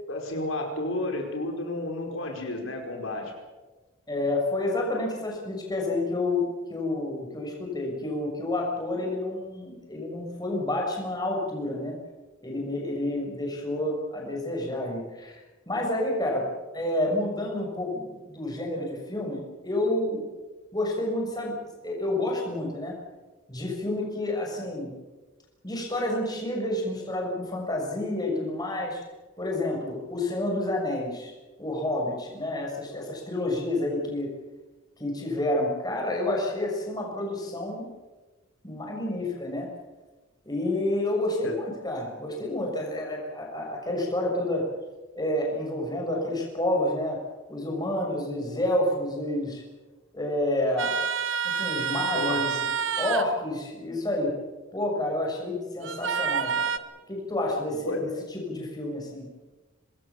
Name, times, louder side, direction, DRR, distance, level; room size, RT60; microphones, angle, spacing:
voice 1, 0.0-3.3 41.4-41.5 52.1-52.6 57.8-58.0, left 2 dB, 75° left, 1 dB, 4.9 m, -31 dB
voice 2, 4.1-11.9 12.4-16.5 16.7-20.2 20.7-21.6 21.8-22.9 23.5-24.9 25.6-29.0 29.4-31.3 31.6-34.3 35.0-37.8 38.6-39.7 40.5-44.7 45.2-47.2 47.5-49.6 50.1-50.9 51.4-52.6 53.0-54.3 54.7-56.7 57.1-59.3, left 1 dB, 20° left, -1 dB, 6.4 m, -29 dB
sound 1, 50.8-53.3 55.8-56.8, right 6 dB, 70° right, 1.3 m, -28 dB
25.5 x 20.0 x 7.2 m, 1.2 s
head